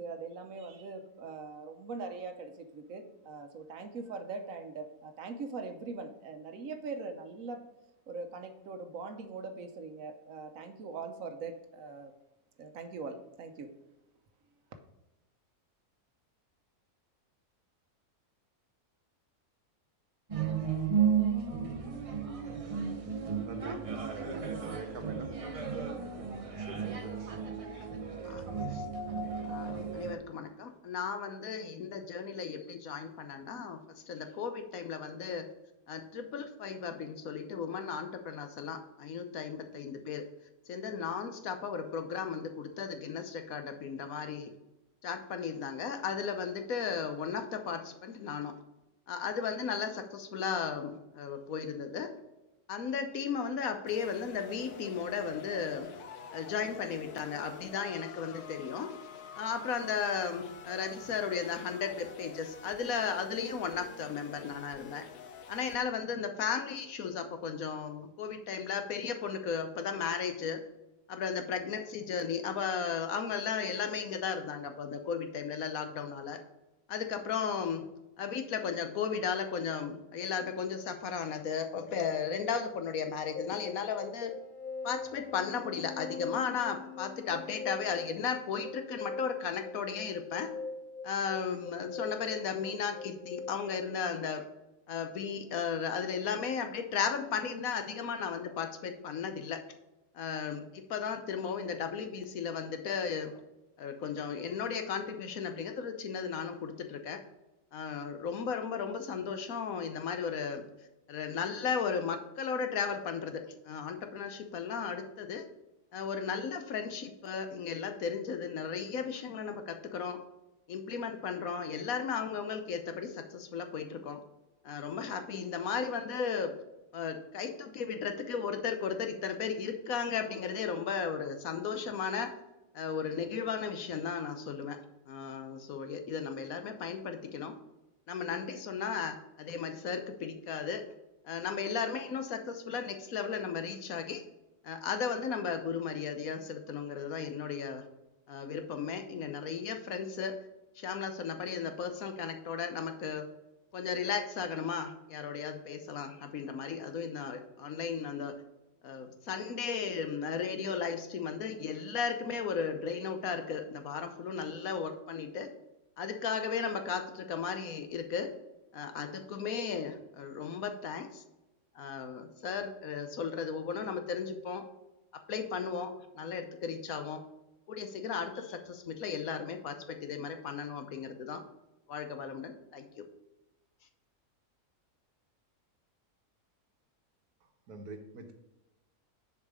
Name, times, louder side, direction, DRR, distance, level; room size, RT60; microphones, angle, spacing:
voice 1, 0.0-7.6 8.1-12.1 12.6-13.7, right 4 dB, 65° right, 7 dB, 1.2 m, -42 dB
sound 1, 20.3-30.2, right 6 dB, 40° right, 0.5 m, -34 dB
voice 2, 23.4-25.3 26.3-27.4 187.4-188.3, right 3 dB, 80° right, 6 dB, 1.5 m, -45 dB
voice 3, 28.2-28.9 29.4-33.8 34.1-35.4 35.9-40.2 40.7-44.5 45.0-48.5 49.1-52.1 52.7-55.9 56.3-58.9 59.4-65.0 65.5-70.6 71.1-76.4 76.9-77.8 78.2-84.3 84.8-90.5 91.0-94.4 94.9-99.6 100.1-103.3 103.8-107.2 107.7-110.6 111.1-115.4 115.9-120.2 120.7-124.2 124.6-126.5 126.9-132.3 132.7-134.8 135.1-137.5 138.1-140.8 141.2-144.2 144.6-147.8 148.3-150.3 150.8-153.2 153.7-158.3 158.8-165.5 166.0-168.3 168.7-171.2 171.7-174.6 175.3-177.2 177.7-181.4 181.9-182.8, left 6 dB, 70° left, 7 dB, 1.2 m, -35 dB
sound 2, 53.9-65.8, left 7 dB, 85° left, 1.2 m, -48 dB
sound 3, 83.4-93.5, left 4 dB, 45° left, 0.7 m, -42 dB
6.7 x 4.8 x 4.8 m, 0.98 s
omnidirectional pair, 1.6 m